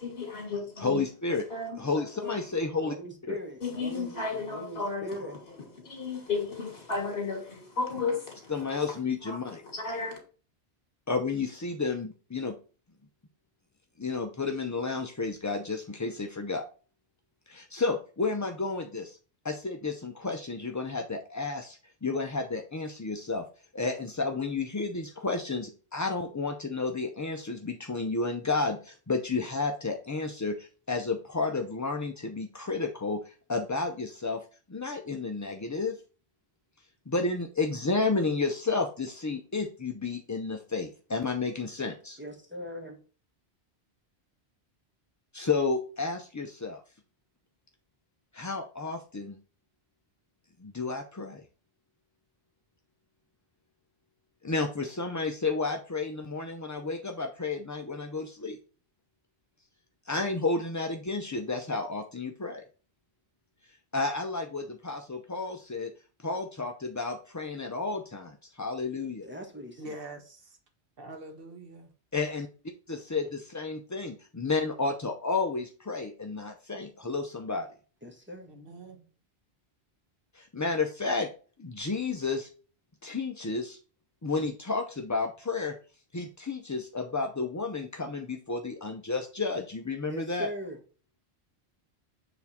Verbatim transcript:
Holy Spirit. Holy. Somebody say Holy Spirit. Somebody else mute your mic. Or when you see them, you know, you know, put them in the lounge, praise God, just in case they forgot. So where am I going with this? I said there's some questions you're going to have to ask. You're going to have to answer yourself. And so when you hear these questions, I don't want to know the answers between you and God, but you have to answer as a part of learning to be critical about yourself, not in the negative, but in examining yourself to see if you be in the faith. Am I making sense? Yes, sir. So ask yourself, how often do I pray? Now, for somebody say, well, I pray in the morning when I wake up. I pray at night when I go to sleep. I ain't holding that against you. That's how often you pray. I, I like what the Apostle Paul said. Paul talked about praying at all times. Hallelujah. That's what he said. Yes. Hallelujah. And, and Jesus said the same thing. Men ought to always pray and not faint. Hello, somebody. Yes, sir. Amen. Matter of fact, Jesus teaches, when he talks about prayer, he teaches about the woman coming before the unjust judge. You remember yes, that? Sir.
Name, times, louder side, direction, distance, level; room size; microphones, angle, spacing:
voice 1, 0.0-1.0 1.5-1.8 2.1-2.4 3.6-8.9 9.2-9.4 9.7-10.2, left 4 dB, 70° left, 2.2 m, -34 dB
voice 2, 0.8-1.4 1.8-2.9 3.3-3.4 8.5-9.6 11.1-12.6 14.0-16.6 17.5-19.2 19.4-23.5 23.7-34.4 34.7-36.0 37.1-42.2 45.3-46.8 48.3-49.4 50.6-51.4 54.4-58.6 60.1-62.6 63.9-65.9 66.2-69.3 72.1-72.5 73.0-77.7 80.3-81.3 81.6-82.5 83.0-83.8 84.2-85.8 86.1-90.5, left 3 dB, 25° left, 0.4 m, -31 dB
voice 3, 2.8-5.4 42.2-43.0 69.2-69.9 78.0-78.5 90.1-90.8, equal, 10° right, 1.3 m, -40 dB
voice 4, 69.8-70.4 71.0-71.9 78.5-79.1, right 2 dB, 60° right, 1.4 m, -44 dB
7.1 x 3.5 x 4.2 m
omnidirectional pair, 1.1 m